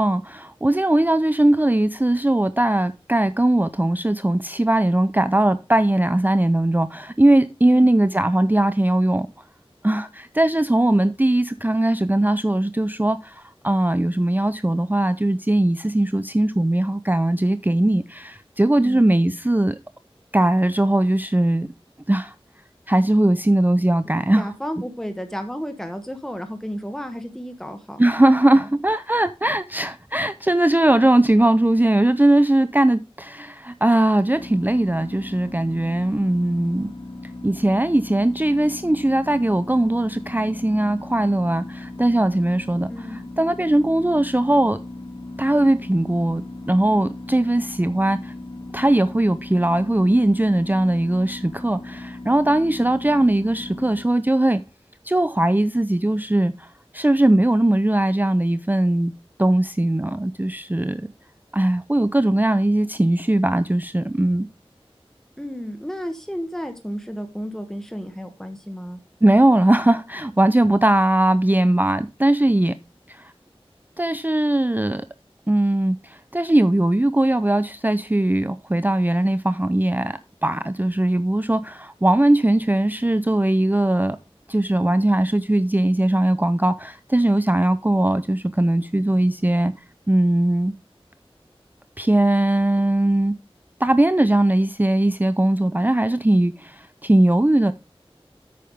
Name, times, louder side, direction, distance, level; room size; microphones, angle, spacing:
voice 1, 0.0-9.3 9.8-19.8 20.3-21.7 22.1-22.3 22.9-24.5 28.0-36.9 37.4-44.8 45.4-48.3 48.7-54.6 55.0-59.1 59.4-61.1 61.5-64.5 69.2-72.7 73.1-73.3 74.0-75.1 75.5-80.1 80.4-84.2 84.5-89.7 90.1-90.7 92.0-93.3 93.8-97.7, right 1 dB, 20° right, 0.5 m, -20 dB
voice 2, 24.4-28.0 28.5-28.7 42.9-43.2 65.4-69.0, equal, 5° left, 1.2 m, -32 dB
sound 1, 34.3-54.0, left 2 dB, 55° left, 2.5 m, -37 dB
8.5 x 5.8 x 5.0 m
wide cardioid pair, 40°, 10 cm